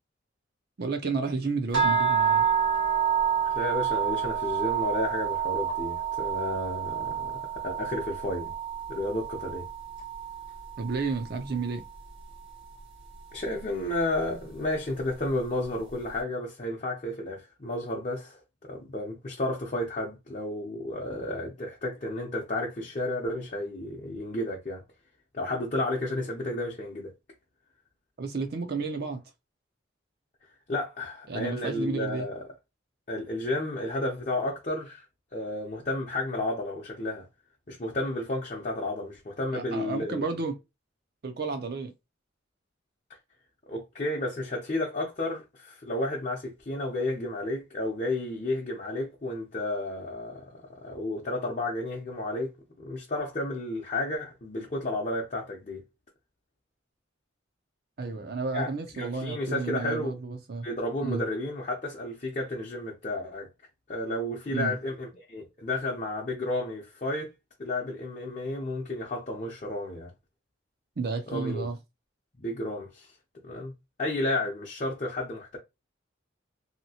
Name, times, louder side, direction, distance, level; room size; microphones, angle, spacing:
voice 1, 0.8-2.5 10.8-11.8 28.2-29.2 31.3-32.3 39.5-40.6 41.2-41.9 58.0-60.7 61.0-61.2 64.5-64.8 71.0-71.8, right 4 dB, 50° right, 0.5 m, -32 dB
sound 1, 1.7-11.8, right 7 dB, 70° right, 1.5 m, -28 dB
voice 2, 3.4-8.5 8.9-9.7 13.3-24.8 25.3-27.1 30.7-32.4 33.1-35.0 35.3-37.3 37.7-40.2 43.7-52.5 52.8-55.8 58.5-58.7 59.0-60.1 60.6-63.5 63.9-67.3 67.6-70.1 71.3-71.7 72.4-73.1 73.4-73.7 74.0-75.6, left 1 dB, 35° left, 0.7 m, -32 dB
2.8 x 2.7 x 2.8 m
head